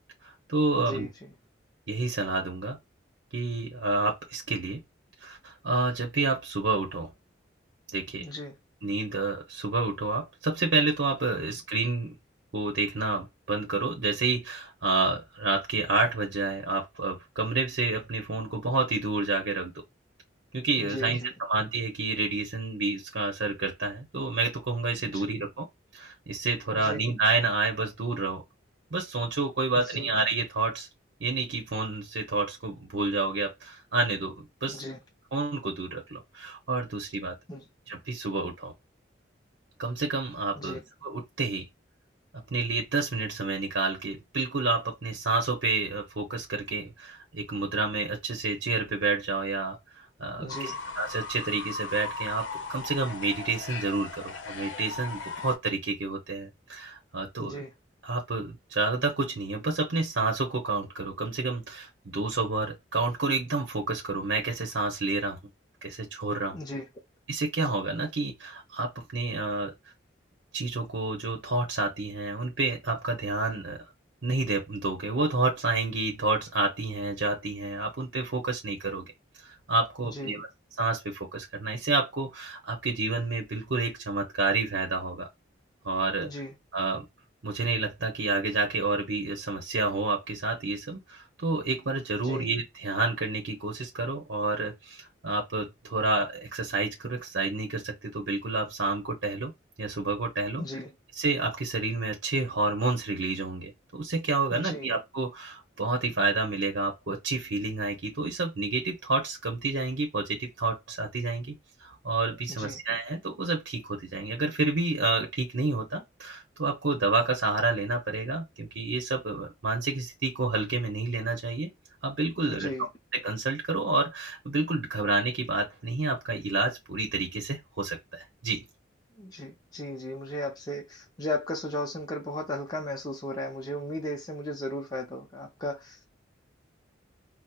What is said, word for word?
तो अम, जी, जी। यही सलाह दूँगा कि अ, आप इसके लिए अ, जब भी आप सुबह उठो, देखिए जी। नींद अ, सुबह उठो आप, सबसे पहले तो आप स्क्रीन को देखना बंद करो। जैसे ही अ, रात के आठ बज जाएँ, आप अ, कमरे से अपने फ़ोन को बहुत ही दूर जाके रख दो। क्योंकि जी, साइंस जी। इतना मानती है कि रेडिएशन भी इसका असर करता है, तो मैं तो कहूँगा इसे दूर ही जी। रखो। इससे थोड़ा जी। नींद आए ना आए बस दूर रहो। बस सोचो कोई बात नहीं जी। आ रही है थॉट्स, ये नहीं कि फ़ोन से थॉट्स को भूल जाओगे आप, आने दो, बस जी। फ़ोन को दूर रख लो। और दूसरी बात, हुँ। जब भी सुबह उठो, कम से कम आप जी। सुबह उठते ही अपने लिए दस मिनट समय निकाल के बिल्कुल आप अपने साँसों पे अ, फ़ोकस करके एक मुद्रा में अच्छे से चेयर पे बैठ जाओ या अ, जी। किसी तरह से अच्छे तरीके से बैठ के आप कम से कम मेडिटेशन ज़रूर करो और मेडिटेशन बहुत तरीके के होते हैं। अ, तो जी। आप ज़्यादा कुछ नहीं है, बस अपने साँसों को काउंट करो, कम से कम दो सौ बार काउंट करो, एकदम फ़ोकस करो, मैं कैसे साँस ले रहा हूँ, कैसे छोड़ रहा हूँ। जी। इससे क्या होगा ना कि आप अपने अ चीज़ों को जो थॉट्स आती हैं, उन पे आपका ध्यान अ, नहीं दे दोगे। वो थॉट्स आएँगी, थॉट्स आती हैं, जाती हैं, आप उन पे फ़ोकस नहीं करोगे। आपको अपने जी। बस साँस पे फ़ोकस करना है। इससे आपको आपके जीवन में बिल्कुल एक चमत्कारी फ़ायदा होगा और जी। अ, मुझे नहीं लगता कि आगे जाके और भी समस्या हो आपके साथ ये सब। तो एक बार ज़रूर जी। ये ध्यान करने की कोशिश करो और आप थोड़ा एक्सरसाइज़ करो, एक्सरसाइज़ नहीं कर सकते तो बिल्कुल आप शाम को टहलो या सुबह को टहलो। जी। इससे आपके शरीर में अच्छे हॉर्मोन्स रिलीज़ होंगे। तो उससे क्या होगा ना कि जी। आपको बहुत ही फ़ायदा मिलेगा, आपको अच्छी फ़ीलिंग आएगी। तो ये सब नेगेटिव थॉट्स कमती जाएँगी, पॉज़िटिव थॉट्स आती जाएँगी और भी जी। समस्याएँ हैं तो वो सब ठीक होती जाएँगी। अगर फिर भी अ, ठीक नहीं होता तो आपको दवा का सहारा लेना पड़ेगा क्योंकि ये सब मानसिक स्थिति को हल्के में नहीं लेना चाहिए। आप बिल्कुल जी। डॉक्टर से कंसल्ट करो और बिल्कुल घबराने की बात नहीं है, आपका इलाज पूरी तरीके से हो सकता है। जी। जी, जी, जी। मुझे आपसे मुझे आपका सुझाव सुनकर बहुत हल्का महसूस हो रहा है। मुझे उम्मीद है इससे मुझे ज़रूर फ़ायदा होगा। आपका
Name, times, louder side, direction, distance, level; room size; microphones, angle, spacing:
voice 1, 0.2-1.1 1.9-2.8 3.3-4.8 5.2-7.1 7.9-8.3 8.8-12.2 12.5-19.7 20.5-25.7 25.9-28.4 28.9-30.9 31.2-34.8 35.3-37.4 37.9-38.7 39.8-41.7 42.5-57.6 58.0-65.4 65.8-66.6 67.3-69.7 70.5-73.9 74.2-79.1 79.4-80.5 80.8-85.3 85.8-86.3 86.7-87.0 87.4-99.5 99.8-100.6 101.1-111.5 111.8-121.7 122.0-122.7 123.1-128.6, right 3 dB, 75° right, 0.8 m, -29 dB
voice 2, 0.8-1.3 8.2-8.6 20.8-21.3 25.0-25.3 26.7-27.0 29.7-30.1 34.7-35.0 37.5-37.6 40.5-40.8 50.4-50.8 57.4-57.7 66.5-66.9 80.1-80.4 86.2-86.5 92.2-92.5 100.6-100.9 104.5-104.9 112.5-112.8 122.5-122.9 129.2-136.2, left 1 dB, 20° left, 0.5 m, -36 dB
Fowl / Bird, 50.5-55.6, left 4 dB, 85° left, 0.6 m, -38 dB
4.3 x 2.0 x 2.3 m
head